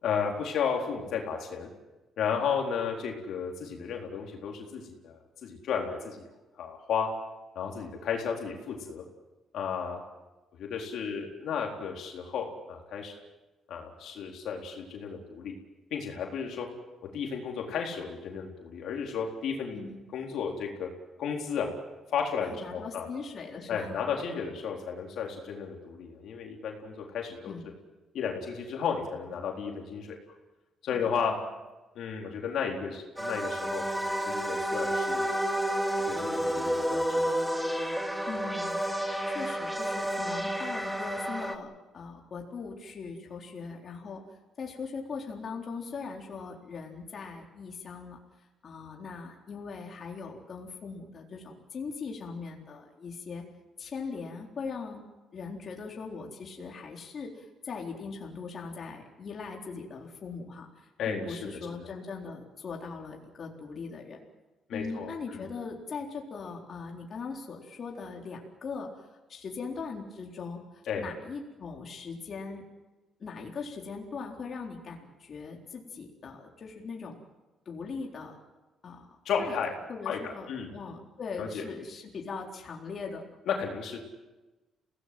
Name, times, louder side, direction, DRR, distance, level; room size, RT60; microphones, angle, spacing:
voice 1, 0.0-1.7 2.2-6.3 6.6-7.1 7.5-9.0 9.5-10.0 10.5-13.1 13.7-15.5 15.9-16.7 17.1-19.8 20.1-20.9 21.2-21.7 22.1-23.1 23.7-27.5 28.1-30.2 30.8-31.3 32.0-35.3 36.1-37.4 61.0-61.4 64.7-65.4 70.9-71.1 79.3-79.7 80.0-80.7 81.4-81.6 83.5-84.0, left 6 dB, 75° left, 1 dB, 4.1 m, -33 dB
voice 2, 19.7-20.0 22.4-24.0 24.3-24.5 27.5-27.7 30.9-31.4 38.3-38.8 39.3-44.2 44.6-48.2 48.6-53.4 53.8-55.0 55.3-64.2 64.7-72.6 73.2-77.1 77.7-78.4 78.8-79.1 79.4-79.6 79.9-83.4, left 4 dB, 50° left, 0 dB, 3.9 m, -40 dB
sound 1, 33.2-41.6, equal, 5° right, 2.3 m, -30 dB
28.0 x 18.5 x 7.8 m, 1.1 s
cardioid pair, 90°, 0 cm